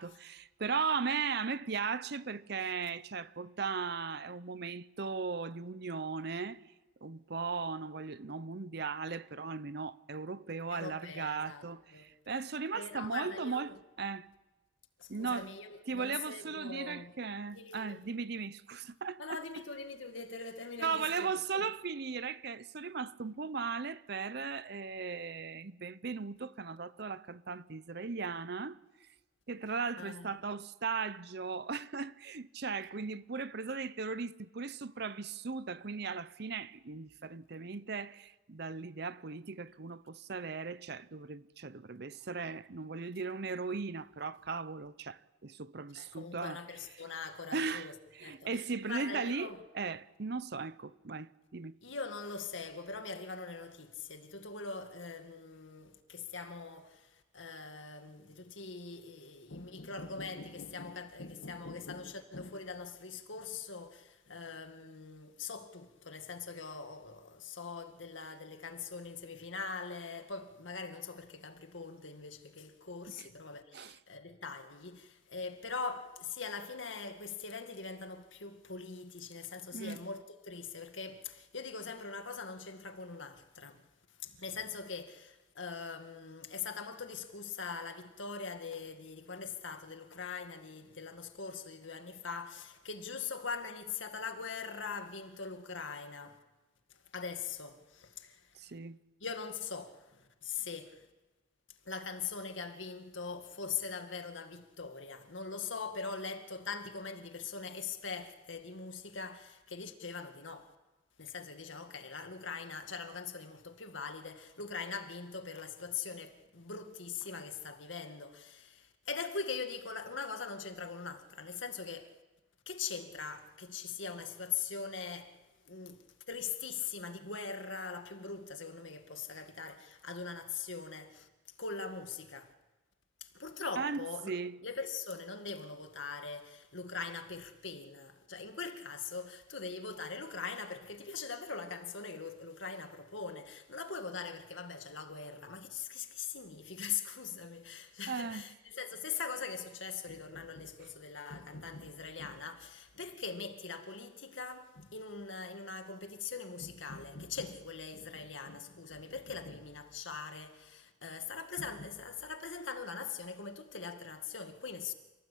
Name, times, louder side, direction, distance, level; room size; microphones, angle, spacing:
voice 1, 0.0-6.6 7.0-14.3 15.1-15.5 15.9-19.4 20.8-28.8 29.5-46.6 47.5-51.8 73.1-73.3 73.7-74.0 79.7-80.0 98.5-99.0 133.8-134.6 148.1-148.5, right 5 dB, 60° right, 0.7 m, -37 dB
voice 2, 10.7-12.1 12.7-13.8 15.0-17.1 17.5-18.0 19.2-21.7 30.0-30.4 46.0-49.6 51.8-83.8 84.2-96.4 96.9-98.6 99.2-101.1 101.9-110.7 111.2-122.2 122.7-131.3 131.6-132.5 133.2-134.3 134.6-164.9, left 5 dB, 85° left, 2.1 m, -42 dB
28.0 x 18.5 x 8.5 m
head